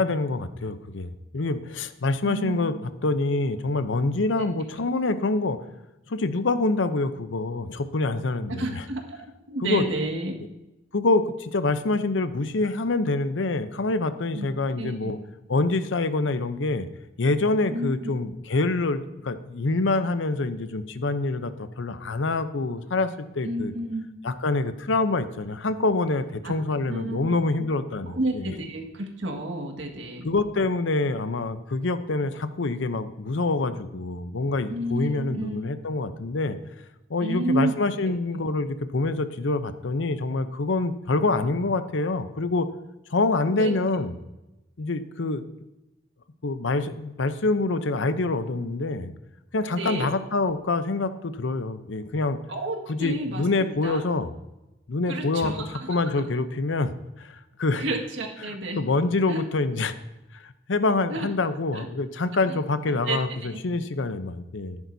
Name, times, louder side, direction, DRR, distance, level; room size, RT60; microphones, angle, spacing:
voice 1, 0.0-2.7 3.0-5.6 6.1-8.8 9.6-9.9 10.9-15.2 15.5-16.9 17.2-23.7 24.2-28.5 30.2-36.6 37.1-42.7 43.1-44.2 44.8-45.4 46.4-49.1 49.5-52.4 52.9-54.3 54.9-56.9 57.2-57.8 58.4-59.9 60.3-64.8, left 3 dB, 70° left, 12 dB, 0.7 m, -26 dB
voice 2, 2.2-2.7 8.6-10.3 14.3-14.5 14.8-15.1 17.7-17.9 23.4-24.0 26.9-27.2 27.6-27.7 28.0-30.3 34.7-35.6 37.2-37.7 43.6-43.7 49.8-50.1 52.5-53.4 53.8-54.0 55.1-55.9 57.8-58.8 59.3-59.4 61.1-61.3 61.7-61.9 62.9-63.2 63.5-63.6, right 2 dB, 70° right, 2 dB, 1.8 m, -30 dB
13.5 x 10.5 x 2.7 m, 0.97 s
head